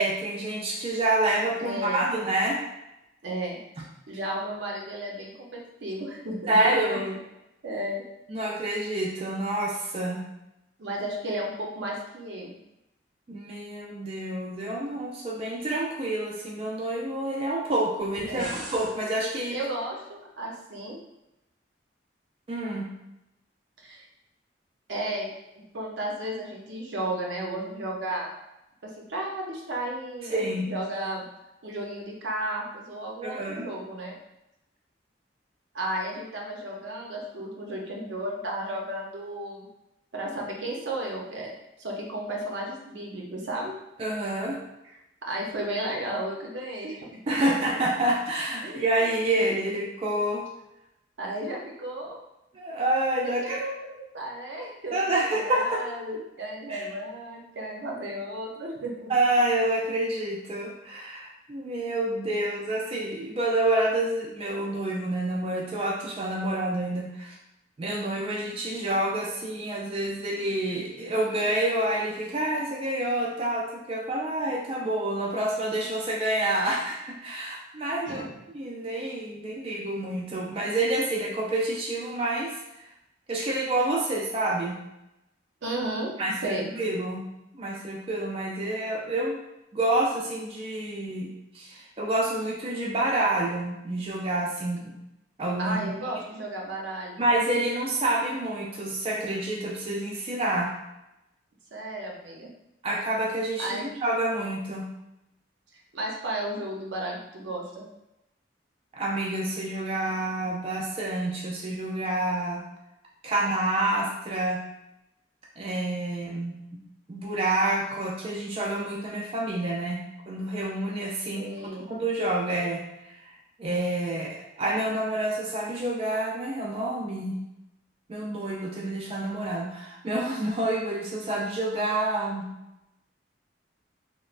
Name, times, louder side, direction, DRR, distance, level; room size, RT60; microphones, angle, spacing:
voice 1, 0.0-2.6 6.5-7.0 8.3-10.2 13.3-19.6 22.5-22.9 30.3-30.7 33.2-33.7 44.0-44.6 47.3-50.5 52.5-53.6 54.9-55.8 56.7-56.9 59.1-67.4 67.8-78.2 78.5-82.6 83.3-84.8 86.2-87.2 87.5-89.3 89.7-94.9 95.4-95.8 97.2-100.7 102.8-104.8 108.9-112.6 113.2-114.6 115.6-116.6 117.1-121.5 121.9-122.8 123.6-127.4 128.1-132.5, right 1 dB, 30° right, -2 dB, 0.3 m, -28 dB
voice 2, 1.6-2.0 3.2-3.6 4.1-7.2 7.6-8.0 10.8-12.5 18.3-18.6 19.5-21.0 23.8-24.0 24.9-28.3 28.8-31.2 31.6-34.2 35.7-39.7 40.1-41.5 41.8-43.8 45.3-47.2 47.5-47.8 48.6-49.1 51.2-52.2 53.2-59.1 78.1-78.3 85.6-86.1 86.4-86.7 95.6-97.2 101.7-102.5 103.6-103.9 105.9-107.8 121.3-121.9, right 1 dB, 80° right, -1 dB, 0.6 m, -33 dB
sound 1, 18.0-19.0, equal, 5° right, 0.7 m, -41 dB
3.1 x 2.0 x 2.4 m, 0.89 s
head